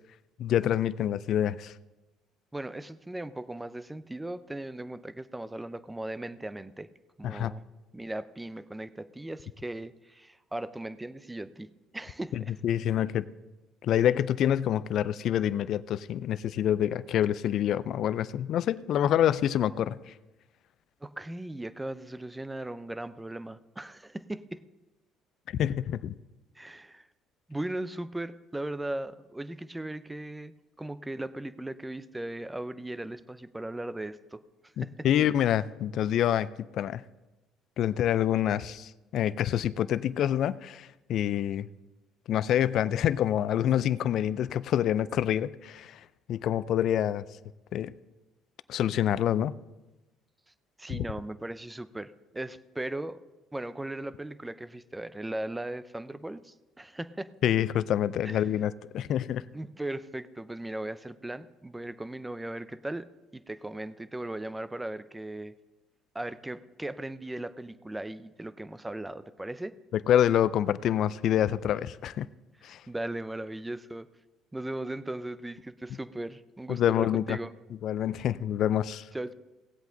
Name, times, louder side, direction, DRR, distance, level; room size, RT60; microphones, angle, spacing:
voice 1, 0.4-1.7 7.2-7.5 12.3-13.3 13.8-20.0 25.5-26.1 34.8-36.5 36.7-37.0 37.8-41.7 42.3-46.0 46.3-47.2 47.7-47.9 48.7-49.5 51.0-51.1 57.4-59.4 70.1-72.3 72.6-72.8 76.7-77.4 77.8-79.1, left 10 dB, 60° left, 17 dB, 0.4 m, -27 dB
voice 2, 2.5-6.9 7.2-7.6 7.9-11.7 11.9-12.5 21.0-24.6 26.5-27.1 27.5-34.9 50.8-53.2 53.5-57.3 58.2-58.5 59.5-63.1 63.3-65.5 66.1-69.7 72.6-74.1 74.5-77.5 79.1-79.3, right 1 dB, 10° right, 14 dB, 0.6 m, -38 dB
17.5 x 8.1 x 3.9 m, 1.1 s
hypercardioid pair, 65°, 0 cm